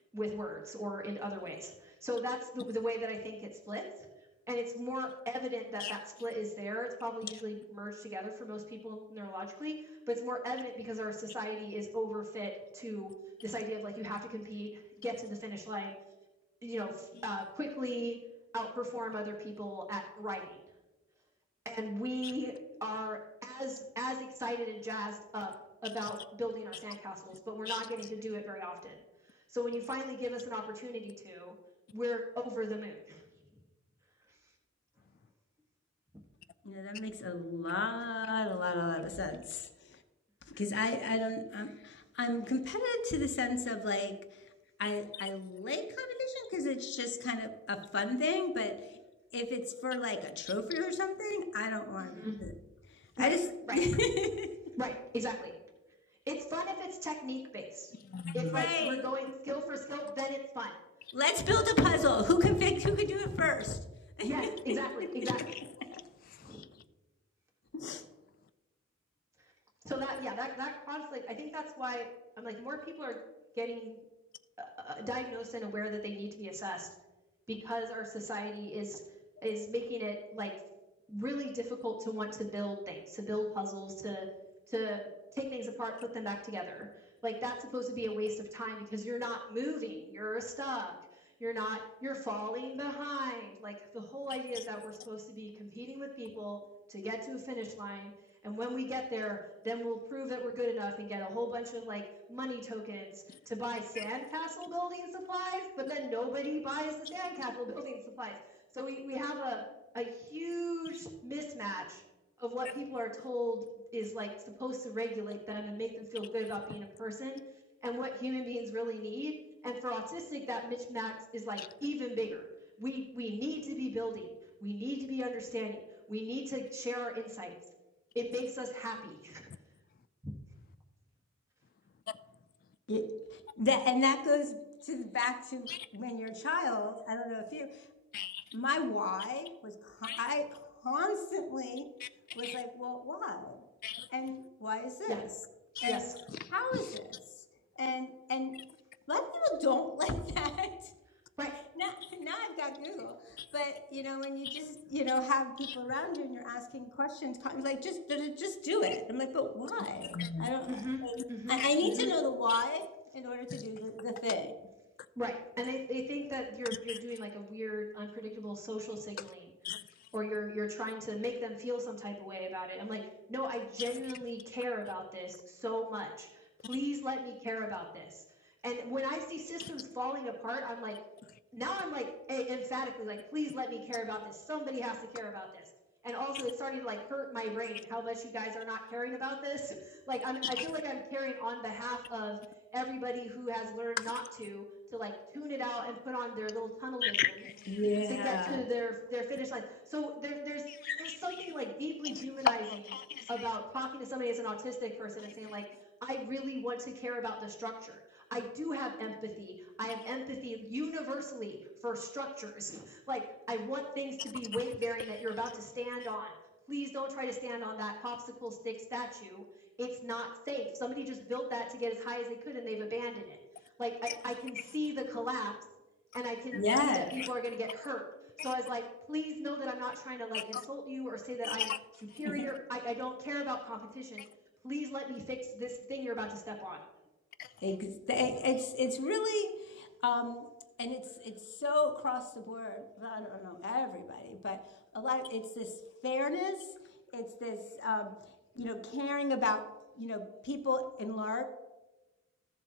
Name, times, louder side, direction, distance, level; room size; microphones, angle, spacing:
voice 1, 0.1-3.8 4.5-13.1 13.4-15.9 16.6-18.2 18.5-20.6 21.6-22.5 22.8-25.5 25.8-29.0 29.3-31.5 31.9-33.2 52.0-52.4 53.2-53.3 53.7-53.8 54.8-55.5 56.3-57.9 58.3-60.7 64.2-65.6 66.4-66.6 69.8-72.1 72.4-73.2 73.6-74.0 74.6-76.9 77.5-79.0 79.4-80.5 81.1-84.3 84.7-96.6 96.9-98.1 98.4-99.4 99.6-102.0 102.3-109.6 109.9-112.0 112.4-113.6 113.9-117.4 117.8-119.3 119.6-122.5 122.8-124.3 124.6-125.8 126.1-127.5 128.1-129.5 130.2-130.3 145.1-145.2 145.9-146.0 151.4-151.5 160.7-161.0 161.3-162.1 165.2-169.5 170.1-173.0 173.3-181.0 181.5-185.6 186.0-192.4 192.7-194.6 194.9-197.3 198.1-200.6 201.0-202.6 203.3-205.6 206.0-213.2 213.5-216.3 216.7-219.4 219.8-223.4 223.8-225.5 226.1-228.0 228.4-228.8 229.1-231.7 232.2-234.2 234.6-236.8, equal, 15° right, 1.5 m, -38 dB
voice 2, 36.6-40.0 40.5-44.1 44.8-49.0 49.3-52.5 53.2-53.4 53.7-54.5 58.4-59.1 61.1-63.8 64.2-64.5 65.2-65.3 67.7-68.0 132.9-137.8 138.5-141.8 142.3-143.6 144.1-145.2 145.8-146.1 146.5-147.2 147.8-148.5 149.1-150.7 151.8-161.1 161.5-162.8 163.1-164.5 197.7-198.6 200.9-201.0 226.5-227.1 232.2-232.5 237.6-240.5 240.8-241.3 241.6-244.6 244.9-245.7 246.0-246.6 247.1-248.1 248.6-249.6 250.0-251.4, left 3 dB, 60° left, 0.8 m, -33 dB
voice 3, 58.1-58.6 65.3-65.4 66.4-66.7 94.6-94.7 104.0-104.1 121.6-121.7 135.7-135.8 138.1-138.4 140.0-140.2 142.0-142.6 143.8-144.1 145.8-146.0 146.7-146.8 153.4-153.5 154.4-154.6 155.6-155.8 160.0-160.5 161.6-161.7 162.5-162.6 163.5-163.6 166.9-167.0 169.6-169.8 179.6-179.7 190.4-190.7 197.0-197.8 201.0-201.2 202.0-202.1 202.6-203.5 205.5-205.6 214.5-214.6 224.1-224.2 227.2-227.3 228.4-228.5 230.3-230.6 231.4-231.8 237.4-237.5, left 10 dB, 45° left, 0.3 m, -37 dB
15.0 x 7.3 x 2.9 m
head